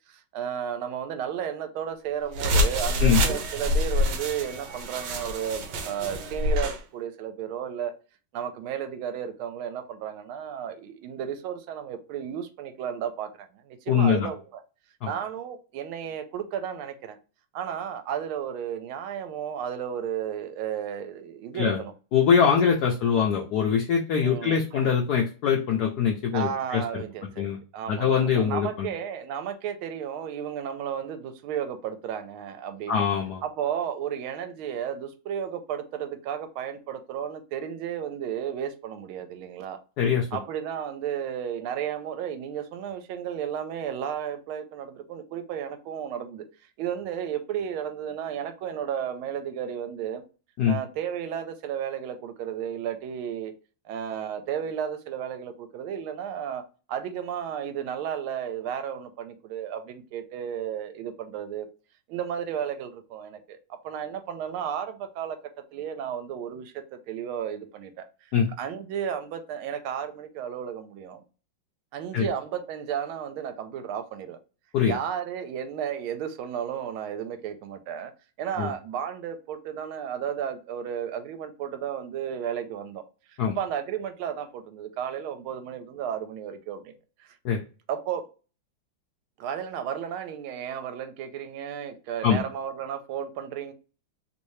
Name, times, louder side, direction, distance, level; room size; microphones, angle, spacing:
voice 1, 0.1-7.9 8.3-14.6 15.0-17.2 17.5-21.9 24.2-24.9 26.3-27.5 27.7-33.0 33.4-39.8 40.3-46.4 46.8-50.2 50.7-53.5 53.9-56.6 56.9-61.7 62.1-63.6 63.8-65.4 65.7-68.1 68.6-71.2 71.9-74.4 74.8-78.1 78.4-83.0 83.3-86.9 87.9-88.2 89.4-93.7, right 9 dB, 85° right, 1.4 m, -33 dB
sound 1, 2.3-6.8, left 1 dB, 65° right, 1.2 m, -26 dB
voice 2, 13.9-14.3 15.0-15.1 21.5-21.8 22.1-27.0 27.4-27.6 27.9-28.9 32.9-33.4 40.0-40.3 50.6-50.8 68.3-68.5 72.1-72.3 74.7-74.9 78.6-78.7 83.4-83.6 87.4-87.6 92.2-92.4, left 7 dB, 80° left, 0.8 m, -23 dB
3.3 x 2.7 x 3.1 m
omnidirectional pair, 2.3 m